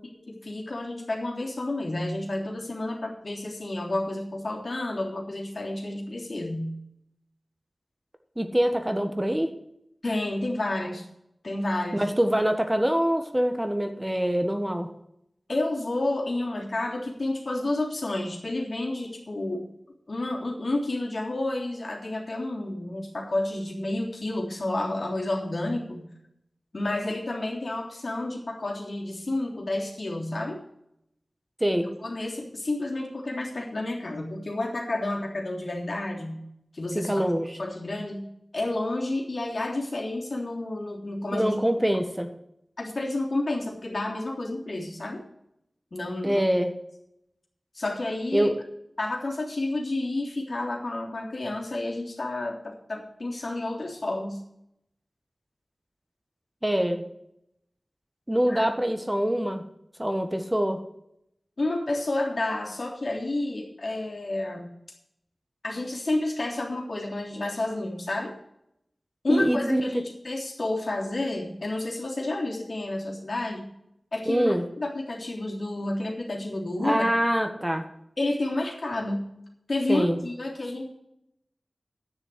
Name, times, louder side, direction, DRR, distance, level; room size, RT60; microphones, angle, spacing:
voice 1, 0.3-6.7 10.0-11.0 11.4-12.0 15.5-19.6 20.1-26.1 26.7-30.6 32.0-36.4 36.7-37.2 37.6-38.2 38.5-41.5 42.8-45.2 45.9-46.4 47.7-48.5 49.0-54.4 58.5-58.7 61.6-64.7 65.6-68.3 69.2-73.7 74.1-77.1 78.2-79.2 79.7-80.8, left 2 dB, 65° left, -1 dB, 3.3 m, -30 dB
voice 2, 8.4-9.5 11.9-14.9 31.6-31.9 36.9-37.6 41.3-42.3 46.2-46.7 48.3-48.6 56.6-57.0 58.3-59.6 60.0-60.8 69.3-69.8 74.3-74.6 76.8-77.8 79.9-80.2, equal, 15° right, 6 dB, 1.4 m, -24 dB
10.5 x 7.2 x 8.4 m, 0.77 s
wide cardioid pair, 65°, 0 cm